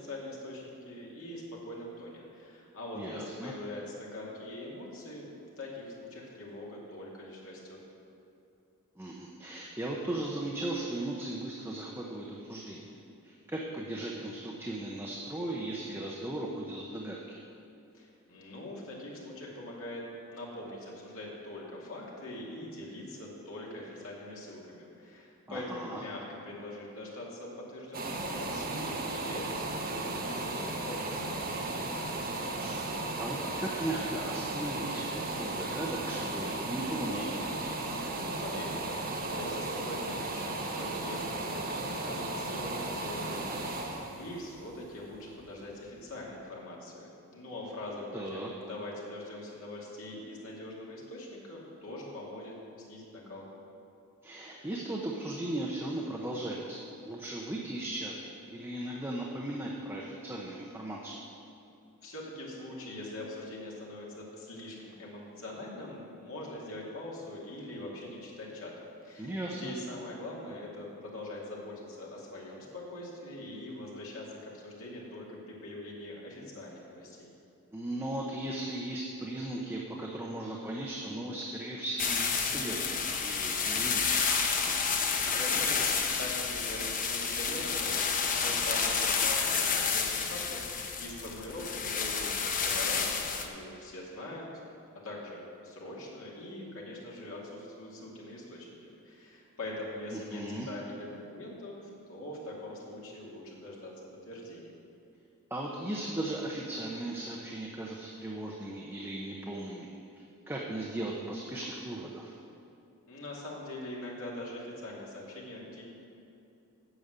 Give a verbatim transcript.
социальные источники и спокойном тоне. А вот если Ясно. появляются догадки и эмоции, в таких случаях тревога только лишь растет. Мгм. Я вот тоже замечал, что эмоции быстро захватывают обсуждение. Как поддержать конструктивный настрой, если разговор уходит в догадки? Ну, в таких случаях помогает напомнить обсуждать только факты и делиться только официальными ссылками. Поэтому Ага. мягко предложить дождаться подтвержденной информации и объяснить, что ничего нового в этом нет. А вот как мягко остановить ход догадок, чтобы никого не обидеть? Смотри, просто сказать обычно, что любой спор заканчивается ровно своим ходом. И все-таки лучше подождать официальной информации. Ну а фраза вроде Так. «давайте дождемся новостей из надежного источника» тоже поможет снизить накал. Если вот обсуждение все равно продолжается, лучше выйти из чата или иногда напоминать про официальную информацию? Все-таки в случае, если обсуждение становится слишком эмоциональным, можно сделать паузу или вообще не читать чат. Ясно. Здесь самое главное — это продолжать заботиться о своем спокойствии и возвращаться к обсуждению только при появлении официальных новостей. Но вот если есть признаки, по которым можно понять, что новость, скорее всего, не достоверная или преувеличена. Конечно, так, например, недостоверные инфа могут на отдельных фактах или формулировках вроде «говорят» или «все знают», а также «срочно» и, конечно же, отсутствуют ссылки на источники. Поэтому, если нет Мгм. деталей или документов, то в таком случае лучше дождаться подтверждений. А вот если даже официальные сообщения кажутся тревожными или неполными, как не сделать поспешных выводов? На самом деле, иногда даже официальные сообщения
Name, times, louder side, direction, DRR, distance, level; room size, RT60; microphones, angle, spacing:
voice 1, 0.0-5.3 5.6-7.8 17.9-31.8 37.9-38.7 39.3-52.5 52.9-53.5 62.0-68.7 69.0-77.3 85.3-94.5 95.0-103.9 104.3-104.7 113.1-115.8, left 1 dB, 65° left, -4 dB, 2.4 m, -43 dB
voice 2, 2.9-3.5 9.0-13.0 13.2-17.4 25.5-26.0 32.5-32.9 33.2-37.7 48.1-48.5 54.2-58.1 58.5-61.2 69.2-69.7 77.7-84.2 100.1-100.7 105.5-112.3, right 1 dB, 10° right, -2 dB, 0.8 m, -37 dB
sound 1, 27.9-45.6 46.1-46.2, right 2 dB, 40° right, 1.0 m, -35 dB
sound 2, 82.0-93.5, left 5 dB, 40° left, 0.8 m, -30 dB
8.8 x 7.0 x 8.1 m, 2.7 s
head